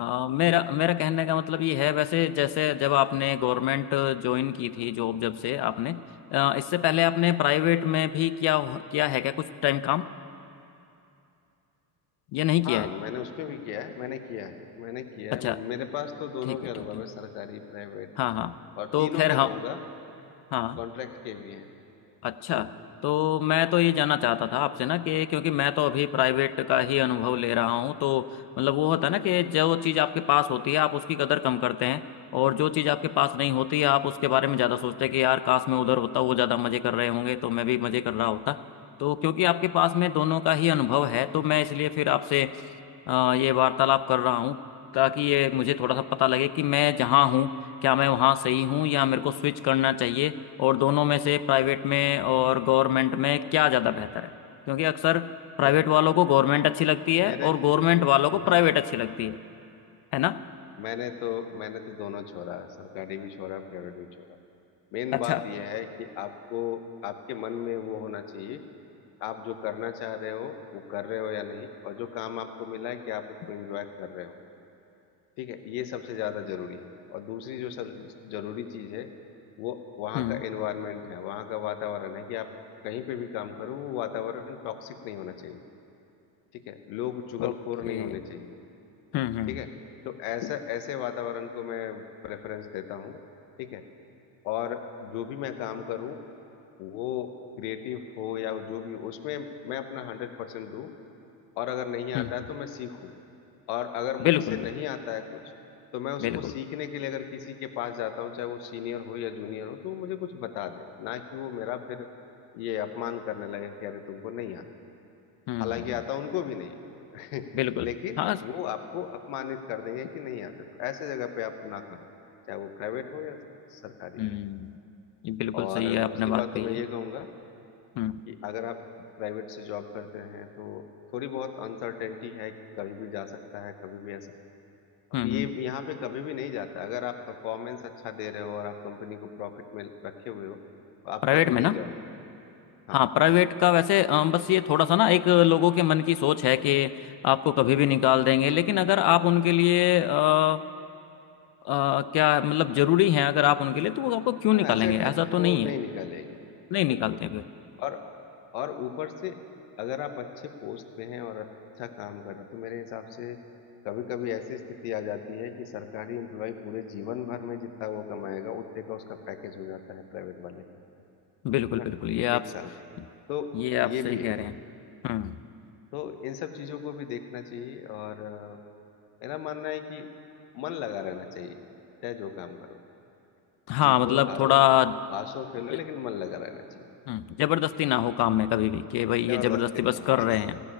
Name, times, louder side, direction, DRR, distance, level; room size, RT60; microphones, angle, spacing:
voice 1, 0.0-6.0 6.3-10.1 12.3-12.9 15.3-15.6 16.5-16.6 16.9-17.0 18.2-18.5 18.9-19.5 20.5-20.8 22.2-22.7 23.0-28.3 28.6-32.0 32.3-38.6 39.0-42.6 43.1-44.6 44.9-47.5 47.8-54.3 54.7-55.3 55.6-59.4 60.1-60.4 65.1-65.4 80.1-80.4 87.4-87.5 87.9-88.1 89.1-89.6 90.4-90.5 102.1-102.3 104.2-104.6 106.2-106.5 115.5-115.8 117.5-117.9 118.2-118.4 124.2-124.8 125.2-126.8 128.0-128.2 135.1-135.5 141.2-141.8 142.9-150.6 151.6-155.7 156.7-157.4 171.4-172.4 173.5-174.5 175.0-175.4 183.7-185.0 185.7-185.8 187.1-190.5, left 14 dB, 50° left, 15 dB, 0.6 m, -24 dB
voice 2, 12.6-18.1 18.8-19.8 20.8-21.7 22.5-22.7 55.6-55.7 57.2-57.5 58.4-58.6 60.8-64.4 64.9-68.6 69.2-74.4 75.4-76.8 77.1-79.1 79.6-82.5 82.8-85.6 86.5-88.5 89.5-89.7 90.0-93.2 93.6-93.8 94.4-96.2 96.8-97.3 97.6-100.9 101.6-103.1 103.7-105.4 105.9-112.1 112.5-114.6 115.6-116.8 117.1-122.0 122.5-123.4 123.7-124.3 125.5-127.3 128.3-128.8 129.2-130.8 131.1-134.3 135.2-140.6 141.0-141.9 142.9-143.0 143.7-143.8 154.5-156.4 156.9-157.0 157.8-158.0 158.5-159.4 159.8-161.5 161.8-163.4 163.8-170.6 171.7-171.9 172.3-172.7 173.3-173.5 173.8-174.3 175.9-178.6 179.2-180.1 180.5-181.6 182.0-182.8 183.8-184.6 185.1-186.9 189.3-190.3, left 10 dB, 80° left, 8 dB, 1.0 m, -35 dB
15.0 x 6.7 x 9.9 m, 2.7 s
supercardioid pair, 75°, 50 cm